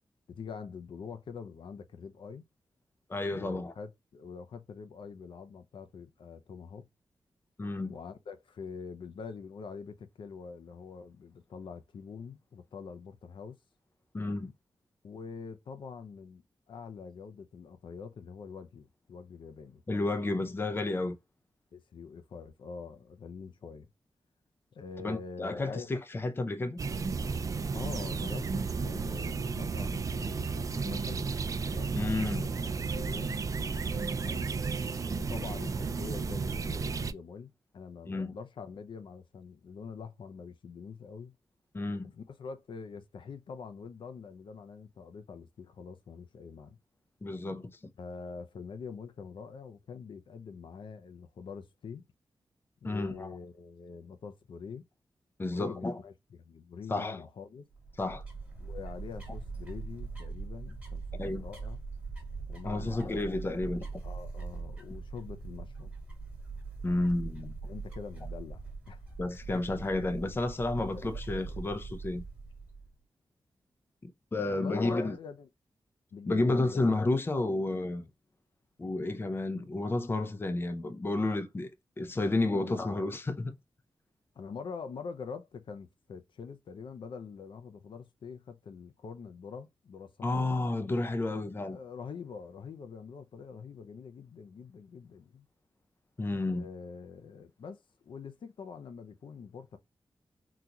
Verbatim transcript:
بتيجي عند الضلوع كده وبيبقى عندك الريب اي. ايوه ولو طبعا. خدت ولو خدت الريب اي بالعظمه بتاعته يبقى توماهوك. امم. وعندك في بالبلدي بنقول عليه بيت الكلوة اللي هو ب- بتطلع التيبون وبتطلع البورتر هاوس. امم. وطبعا من اعلى جوده القطعيات اللي هو الواجيو الواجيو الياباني. الواجيو بس ده غالي قوي. اس ثلاثة و اي خمسة اه غاليين شويه. طب انت اه اكلت عاي- ستيك في حته قبل كده؟ آه، جربت في مطعم في المركز تمام. امم. آه في طبعا اللي هي كانت ميديوم ويل. انا ما ما امم. بقدرش على الميديوم علشان اللون الاحمر ما بيشدنيش قوي. امم. وفي نفس الوقت يستحيل طبعا ويل دان لان ده معناه ان انت قضيت على الستيك خلاص ملوش اي معنى. بالظبط. آه في الميديوم ويل كان رائع وكان بيتقدم معاه الخضار السوتيه امم. وبطاطس بوريه بالظبط. ومش ماشي يعني البوريه ناعمه صح. خالص صح. وعليها صوص جريفي تقريبا كان صوص ايوه. رائع اه ومع صوص الجريفي معاه تقريبا. آه آه وشوربه المشروم. امم. انت كده متدلع. بس كده مش عايز حاجه تانية، بس انا الصراحه ما بطلبش خضار سوتيه. ب- والله بجيب هو ال... يعني بتجيب بجيب بطاطس ال... المهروسه و... وايه كمان، وبطاطس مهروسه تاني، يعني ب- بقول له الاتنين- الصيادين يبقوا بطاطس مهروسه. انا مره مره جربت كان في تشيلس تقريبا بدل ما اخد الخضار السوتيه خدت الكورن الذره الذره الصفراء. اه الدورة حلوة قوي فعلا. آه، رهيبه رهيبه بيعملوها بطريقه رهيبه جميله جدا جدا جدا. امم. آه، بس والستيك طبعا لما بيكون بورتر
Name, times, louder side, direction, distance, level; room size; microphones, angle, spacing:
voice 1, 0.3-2.4 3.3-6.9 7.9-13.6 15.0-19.8 21.7-23.9 24.7-25.9 27.7-31.3 31.7-34.5 35.1-41.3 42.1-46.8 48.0-52.0 52.8-54.9 55.4-57.6 58.6-61.8 62.5-63.7 64.0-65.9 67.6-69.0 69.5-69.6 70.7-71.6 74.5-75.5 76.1-76.9 82.5-82.9 84.4-90.5 91.6-95.5 96.5-99.8, left 5 dB, 75° left, 0.5 m, -45 dB
voice 2, 3.1-3.7 7.6-7.9 14.1-14.5 19.9-21.2 25.0-26.8 31.9-32.5 38.1-38.3 41.7-42.1 47.2-47.7 52.8-53.3 55.4-56.0 56.9-57.3 58.0-58.2 61.2-61.4 62.6-63.9 66.8-67.5 69.2-72.2 74.0-75.2 76.3-78.1 78.8-81.7 82.0-83.5 90.2-91.8 96.2-96.7, left 2 dB, 25° left, 0.5 m, -31 dB
sound 1, 26.8-37.1, right 4 dB, 40° right, 0.3 m, -33 dB
sound 2, 57.7-72.9, right 4 dB, 15° right, 1.4 m, -42 dB
3.9 x 2.3 x 2.8 m
wide cardioid pair, 120°, 9 cm